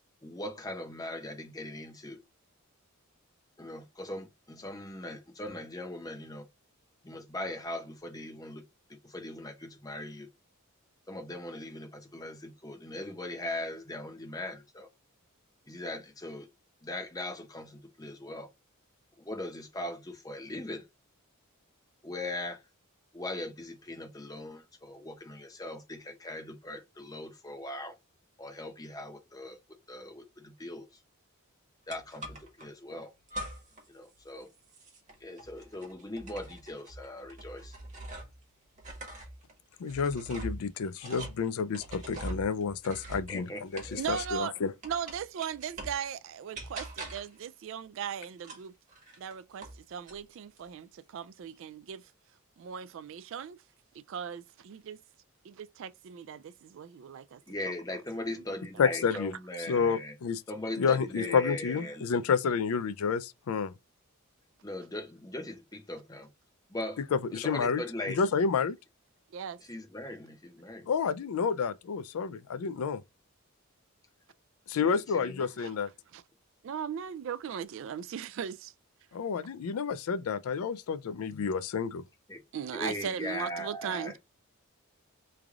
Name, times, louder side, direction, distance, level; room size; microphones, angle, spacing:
voice 1, 0.2-2.2 3.6-6.4 7.0-8.6 9.0-10.3 11.1-14.9 15.7-16.5 16.8-18.5 19.2-20.8 22.0-22.6 23.1-27.9 28.4-29.6 29.9-30.9 31.9-33.1 33.9-34.5 35.2-37.7 43.3-44.0 57.5-60.1 60.5-62.1 64.6-66.3 66.7-67.0 67.3-68.2 69.7-70.9 74.8-75.5 82.3-82.4 82.7-84.2, left 1 dB, 15° left, 0.8 m, -40 dB
sound 1, 31.9-32.7 33.3-33.9 34.2-38.4 38.8-44.4 44.8-46.1 46.5-47.4 48.4-49.8 50.1-50.7, right 1 dB, 35° right, 1.2 m, -43 dB
voice 2, 39.8-44.7 58.8-59.3 59.7-60.4 60.8-63.7 67.1-67.8 68.1-68.8 70.9-73.0 74.7-75.9 79.1-82.0, left 6 dB, 75° left, 0.4 m, -30 dB
voice 3, 44.0-44.5 44.8-48.7 49.2-52.1 52.6-53.6 53.9-55.0 55.4-57.6 58.1-58.4 69.3-69.6 75.6-75.7 76.1-76.2 76.6-78.7 82.5-84.2, right 8 dB, 60° right, 0.3 m, -38 dB
3.2 x 2.4 x 3.5 m
head